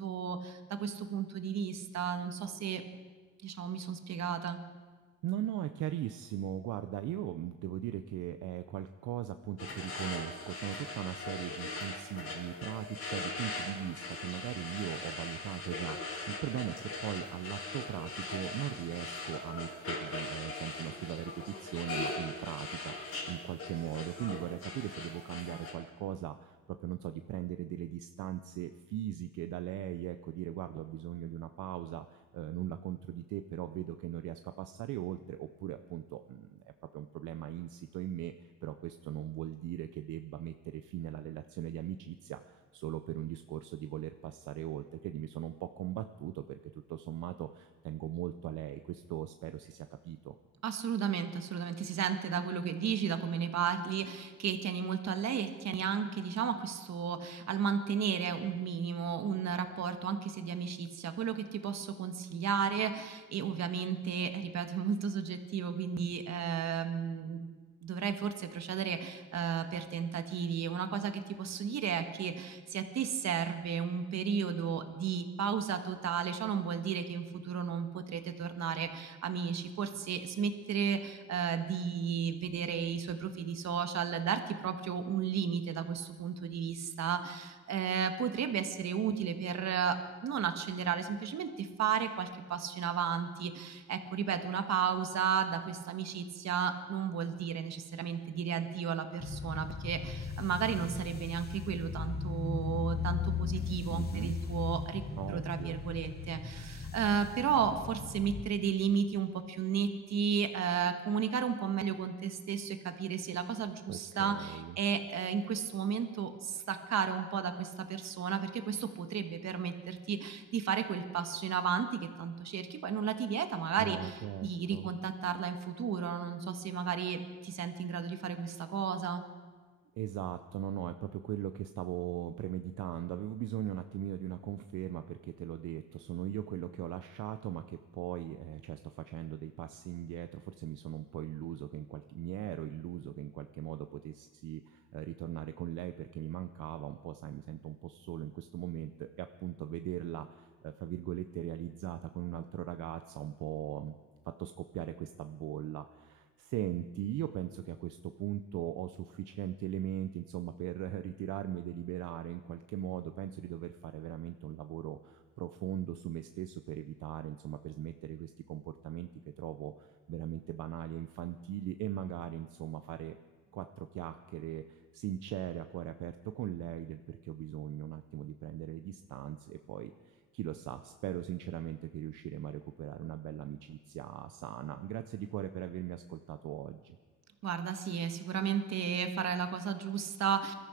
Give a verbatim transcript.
da questo punto di vista. Non so se, diciamo, mi son spiegata. No, no, è chiarissimo. Guarda, io mh, devo dire che è qualcosa appunto che riconosco, sono tutta una serie di consigli pratici, cioè di punti di vista che magari io ho valutato già. Il problema è che poi all'atto pratico non riesco a metterli, eh, sempre una scusa la ripetizione, ma in pratica in qualche modo. Quindi vorrei capire se devo cambiare qualcosa, proprio non so, di prendere delle distanze fisiche da lei, ecco, dire guarda, ho bisogno di una pausa, eh, nulla contro di te, però vedo che non riesco a passare oltre, oppure appunto mh, è proprio un problema insito in me, però questo non vuol dire che debba mettere fine alla relazione di amicizia solo per un discorso di voler passare oltre. Quindi mi sono un po' combattuto perché tutto sommato tengo molto a lei, questo spero si sia capito. Assolutamente, assolutamente, si sente da quello che dici, da come ne parli, che tieni molto a lei e tieni anche, diciamo, a questo, al mantenere un minimo, un rapporto anche se di amicizia. Quello che ti posso consigliare, e ovviamente, ripeto, è molto soggettivo, quindi ehm, dovrei forse procedere eh, per tentativi. Una cosa che ti posso dire è che se a te serve un periodo di pausa totale, ciò non vuol dire che in futuro non potrete tornare amici. Forse smettere eh, di vedere i suoi profili social, darti proprio un limite da questo punto di vista, eh, potrebbe essere utile per non accelerare, semplicemente fare qualche passo in avanti. Ecco, ripeto, una pausa da questa amicizia non vuol dire necessariamente dire addio alla persona, perché magari non sarebbe neanche quello tanto, tanto positivo per il tuo recupero, tra Ovvio. virgolette. Eh, però forse mettere dei limiti un po' più netti, eh, comunicare un po' meglio con te stesso e capire se la cosa Ok. giusta è eh, in questo momento staccare un po' da questa persona, perché questo potrebbe permetterti di fare quel passo in avanti che tanto cerchi. Poi nulla ti vieta magari No, di certo. ricontattarla in futuro, non so se magari ti senti in grado di fare questa cosa. Esatto, no, no, è proprio quello che stavo premeditando. Avevo bisogno un attimino di una conferma perché te l'ho detto, sono io quello che ho lasciato, ma che poi, eh, cioè, sto facendo dei passi indietro. Forse mi sono un po' illuso che in qualche, mi ero illuso che in qualche modo potessi eh, ritornare con lei perché mi mancava un po', sai, mi sento un po' solo in questo momento e appunto vederla, eh, fra virgolette, realizzata con un altro ragazzo ha un po' fatto scoppiare questa bolla. Senti, io penso che a questo punto ho sufficienti elementi, insomma, per ritirarmi e deliberare in qualche modo. Penso di dover fare veramente un lavoro profondo su me stesso per evitare, insomma, per smettere questi comportamenti che trovo veramente banali e infantili e magari, insomma, fare quattro chiacchiere sincere a cuore aperto con lei del perché ho bisogno un attimo di prendere le distanze e poi, chi lo sa, spero sinceramente che riusciremo a recuperare una bella amicizia sana. Grazie di cuore per avermi ascoltato oggi. Guarda, sì, eh, sicuramente farai la cosa giusta.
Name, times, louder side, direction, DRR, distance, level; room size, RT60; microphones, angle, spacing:
voice 1, 0.0-2.8 3.4-4.6 50.6-67.4 67.8-105.0 105.3-129.2 187.4-190.5, right 7 dB, 60° right, 8 dB, 1.4 m, -33 dB
voice 2, 5.2-50.3 103.9-104.4 105.2-105.8 113.9-114.8 123.8-124.9 130.0-154.0 154.3-169.1 169.4-173.2 173.5-187.0, right 12 dB, 80° right, 10 dB, 0.6 m, -39 dB
sound 1, 9.6-25.7, left 2 dB, 55° left, 5.0 m, -40 dB
sound 2, 99.2-108.4, left 6 dB, 30° left, 1.1 m, -38 dB
21.5 x 13.0 x 4.9 m, 1.4 s
cardioid pair, 90°, 30 cm